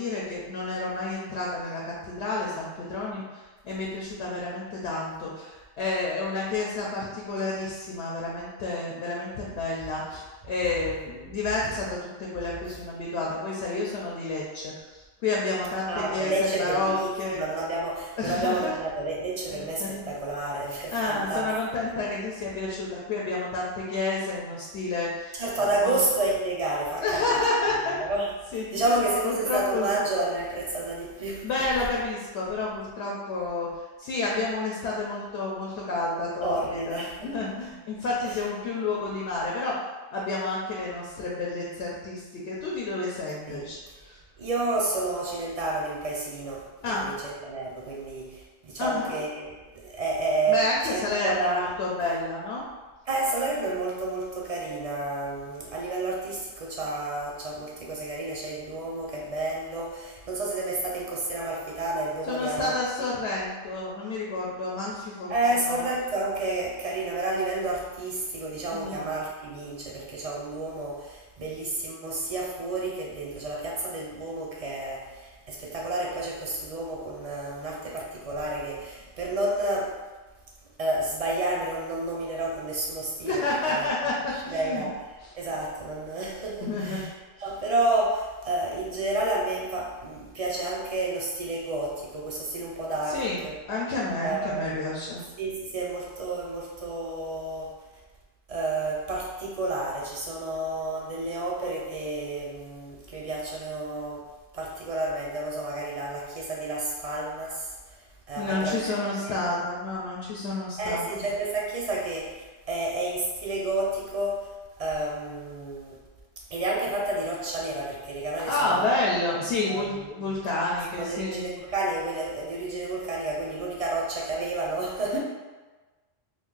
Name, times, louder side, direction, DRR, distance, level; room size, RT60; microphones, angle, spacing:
voice 1, 0.0-17.4 18.2-18.7 19.5-20.1 20.9-26.0 27.0-28.0 28.5-29.9 31.4-33.7 34.0-39.8 40.1-44.2 46.8-47.1 48.8-49.2 50.5-52.6 62.3-65.3 65.6-65.9 68.7-69.1 83.2-84.9 86.6-87.1 93.1-93.4 93.7-95.2 108.4-111.2 118.5-121.4 125.1-125.2, left 3 dB, 80° left, -4 dB, 0.8 m, -30 dB
voice 2, 15.9-21.5 25.3-27.3 28.0-31.5 36.4-37.3 38.2-38.3 43.5-43.6 44.4-50.6 50.9-51.7 52.0-52.2 53.1-62.7 65.3-80.0 80.8-83.9 84.3-85.0 85.3-87.1 87.4-93.6 94.2-94.7 95.4-97.7 98.5-104.2 104.5-109.4 110.8-116.0 116.5-118.9 119.7-120.4 121.0-125.2, right 2 dB, 50° right, -2 dB, 0.4 m, -30 dB
2.5 x 2.2 x 3.7 m, 1.2 s
omnidirectional pair, 1.1 m